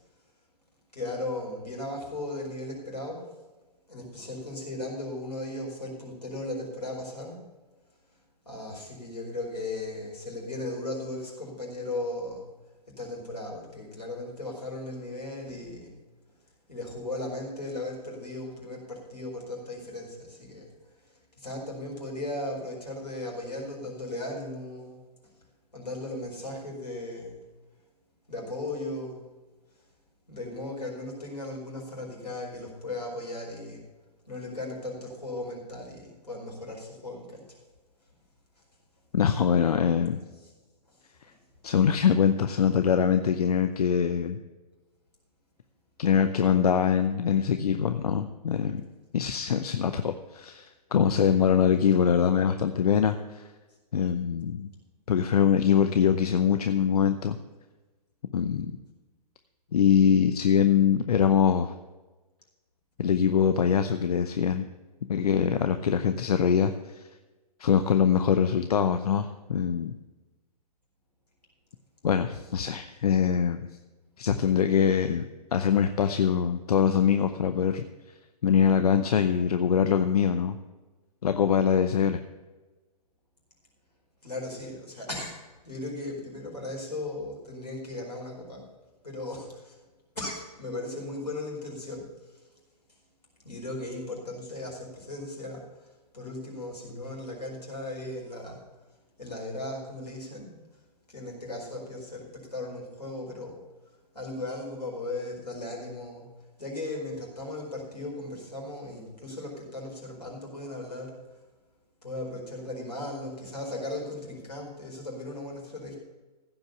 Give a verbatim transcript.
quedaron bien abajo del nivel esperado, en especial considerando que uno de ellos fue el puntero de la temporada pasada. Así que yo creo que se les viene duro a tu ex compañero esta temporada, porque claramente bajaron el nivel y, y les jugó a la mente el haber perdido un primer partido por tanta diferencia. Así que quizás también podría aprovechar de apoyarlos dándole ánimo, mandándoles mensajes de, de apoyo, de modo que al menos tengan alguna fanaticada que los pueda apoyar y no les gane tanto el juego mental y puedan mejorar su juego en cancha. No, bueno, eh, según lo que me cuentas, se nota claramente quién era el que, quién era el que mandaba en, en ese equipo, ¿no? Eh, y se, se nota cómo se desmoronó el equipo, la verdad me da bastante pena, eh, porque fue un equipo el que yo quise mucho en un momento. Um, y si bien éramos el equipo payaso que le decían, que a los que la gente se reía, fuimos con los mejores resultados, ¿no? Eh, bueno, no sé, eh, quizás tendré que hacerme un espacio todos los domingos para poder venir a la cancha y recuperar lo que es mío, ¿no? La Copa de la D S L. Claro, sí, o sea, yo creo que primero para eso tendrían que ganar una copa, pero me parece muy buena la intención y creo que es importante hacer presencia, por último, si no en la cancha, en la, en la grada, como le dicen, que en este caso empieza a ser espectador en un juego, pero algo es algo para poder darle ánimo, ya que mientras estamos en el partido conversamos, e incluso los que están observando pueden hablar, pueden aprovechar de animarlos, quizás sacar al contrincante, eso también es una buena estrategia.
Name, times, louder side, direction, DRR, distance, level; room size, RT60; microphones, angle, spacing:
voice 1, 0.9-3.3 3.9-7.4 8.4-12.5 13.0-15.9 16.7-20.7 21.4-25.0 25.7-27.4 28.3-29.2 30.3-33.8 34.3-37.6 41.3-41.4 84.2-85.4 85.6-88.6 89.0-89.8 90.1-92.1 93.4-95.6 96.1-98.6 99.2-100.6 101.1-103.6 104.1-106.3 106.6-111.2 112.0-115.9, left 2 dB, 90° left, -2 dB, 4.7 m, -37 dB
voice 2, 39.1-40.2 41.6-44.4 46.0-48.8 49.1-53.5 53.9-54.7 55.1-57.4 58.3-58.7 59.7-61.7 63.0-64.7 65.1-67.0 67.6-70.0 72.0-73.6 74.2-75.2 75.5-77.8 78.4-80.6 81.2-82.2, left 7 dB, 65° left, 8 dB, 0.7 m, -23 dB
15.5 x 5.3 x 7.0 m, 1.2 s
figure-of-eight pair, 120°, 20 cm